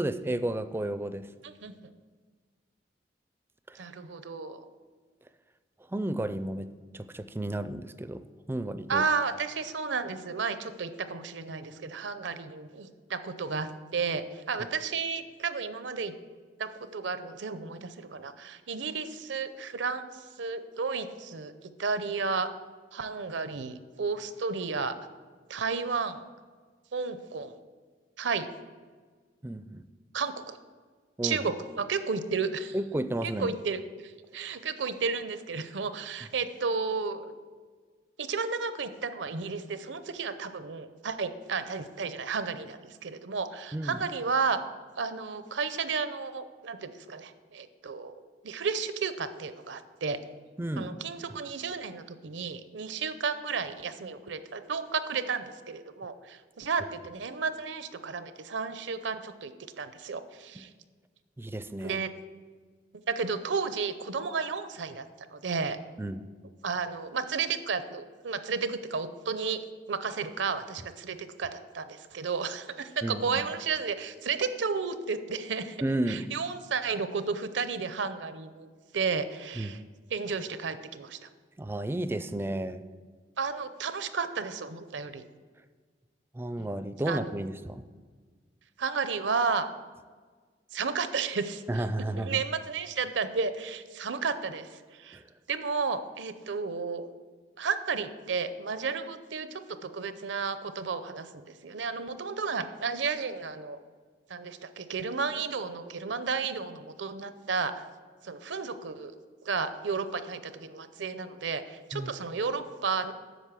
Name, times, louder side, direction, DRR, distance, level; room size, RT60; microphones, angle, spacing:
voice 1, 0.0-1.3 3.7-3.8 5.9-6.7 6.9-8.2 8.5-9.0 29.4-29.8 31.2-31.4 32.7-33.5 43.7-44.0 50.6-51.0 61.4-62.0 66.0-66.3 73.0-73.3 75.8-76.3 79.6-79.7 81.6-82.8 86.3-87.8 91.7-92.4 95.1-95.2 111.9-112.1, right 1 dB, 15° right, 12 dB, 0.4 m, -32 dB
voice 2, 1.4-1.9 3.7-4.6 8.9-16.1 16.6-22.5 22.9-24.9 25.5-26.2 26.9-27.6 28.2-28.5 30.1-30.6 31.2-32.8 33.2-37.3 38.2-44.6 45.0-48.2 48.4-50.2 50.8-60.7 61.8-62.1 63.1-65.0 65.3-65.8 66.6-69.6 69.9-75.8 76.1-78.7 78.9-79.8 80.1-81.3 83.4-85.2 86.6-86.7 87.1-87.4 88.8-89.7 90.7-91.9 92.2-95.2 95.5-97.1 97.6-103.8 104.3-107.7 108.2-109.1 109.4-113.1, right 5 dB, 75° right, 11 dB, 0.7 m, -32 dB
8.1 x 6.3 x 7.5 m, 1.5 s
head